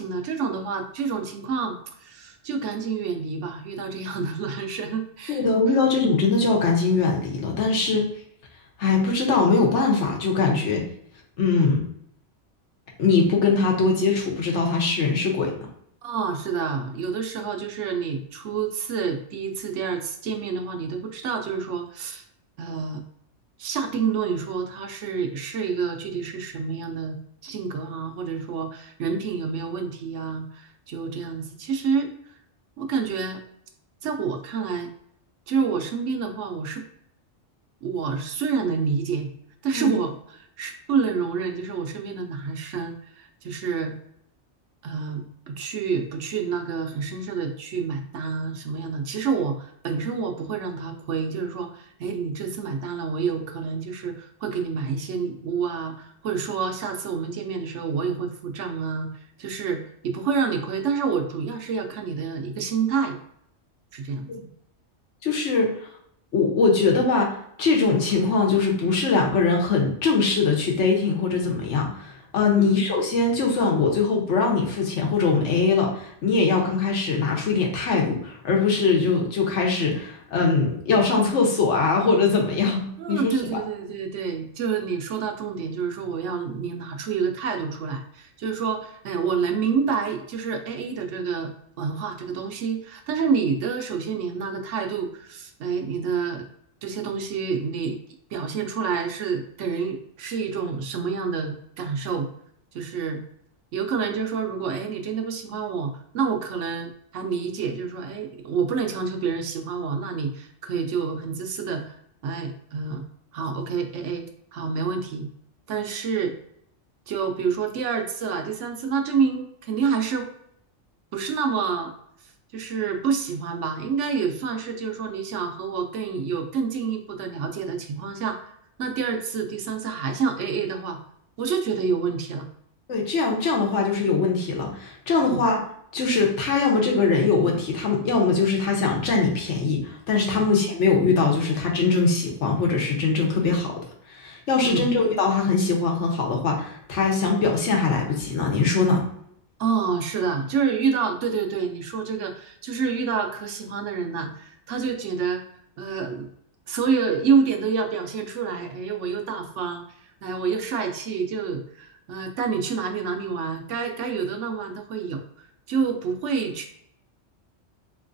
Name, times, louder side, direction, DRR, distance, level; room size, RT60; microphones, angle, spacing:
voice 1, 0.0-5.4 11.5-11.7 16.0-22.2 22.6-23.0 23.6-27.2 27.4-32.1 32.8-33.4 34.0-34.9 35.5-36.8 37.8-39.3 39.6-43.9 44.8-59.1 59.4-63.2 63.9-64.3 72.5-72.7 83.0-91.5 91.8-96.5 96.8-98.0 98.3-102.3 102.7-103.2 103.7-112.0 112.2-113.0 113.3-115.3 115.7-116.3 117.1-120.3 121.1-121.9 122.5-128.4 128.8-131.0 131.4-132.5 135.2-135.4 140.3-140.4 144.6-144.9 149.6-155.4 155.8-156.3 156.7-159.8 160.2-166.7, right 6 dB, 75° right, 5 dB, 0.9 m, -28 dB
voice 2, 5.3-8.1 8.8-10.8 11.4-11.8 13.0-15.5 39.7-39.9 65.2-65.7 66.3-83.6 132.9-135.6 135.9-143.7 144.1-149.1, left 4 dB, 75° left, 0 dB, 1.2 m, -22 dB
3.8 x 3.0 x 2.5 m, 0.70 s
omnidirectional pair, 1.2 m